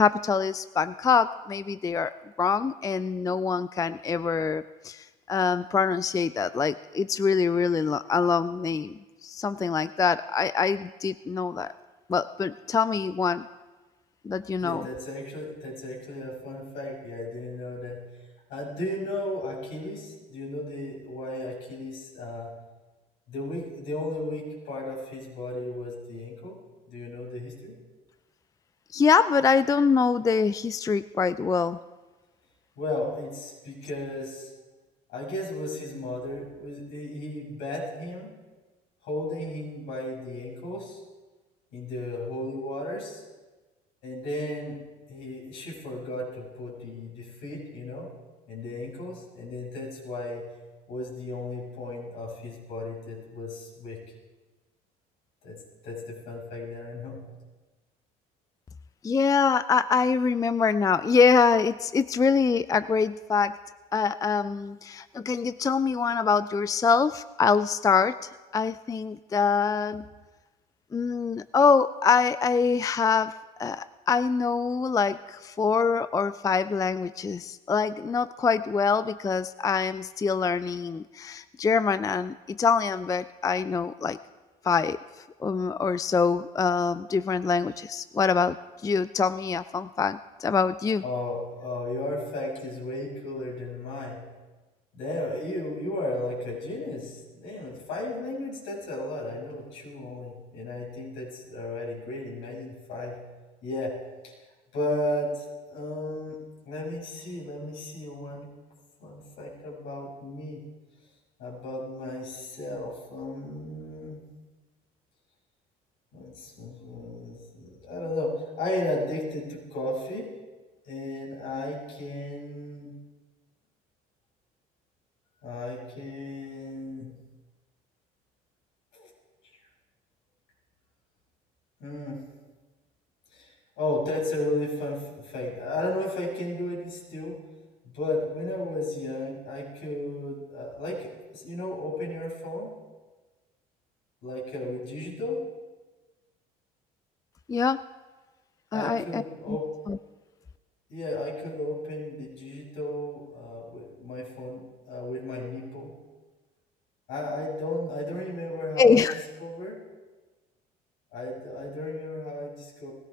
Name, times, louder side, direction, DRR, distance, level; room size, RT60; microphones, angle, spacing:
voice 1, 0.0-11.7 12.1-13.5 14.2-14.9 28.9-31.8 59.0-63.6 63.9-70.1 70.9-73.3 73.6-84.2 84.6-85.0 85.4-88.6 88.8-91.0 147.5-147.8 148.7-149.2 149.5-149.6 149.9-150.0 158.8-159.2, left 5 dB, 15° left, 16 dB, 0.4 m, -24 dB
voice 2, 14.6-18.0 18.5-22.5 23.3-26.6 26.9-27.7 32.8-34.5 35.1-38.4 39.0-41.0 41.7-43.2 44.0-44.8 45.1-48.1 48.5-50.4 50.9-54.0 55.4-55.6 55.8-57.2 91.0-94.2 94.9-103.2 103.6-103.9 104.2-104.3 104.7-106.4 106.6-108.5 109.0-110.6 111.4-114.2 116.1-120.3 120.8-122.9 125.4-127.1 128.9-129.1 129.4-129.5 131.8-132.2 133.3-137.4 137.8-142.7 144.2-145.4 148.7-149.7 150.9-155.9 157.1-159.1 159.4-159.8 161.1-162.9, left 1 dB, 70° left, -3 dB, 6.1 m, -34 dB
20.5 x 16.5 x 3.5 m, 1.3 s
hypercardioid pair, 65°, 20 cm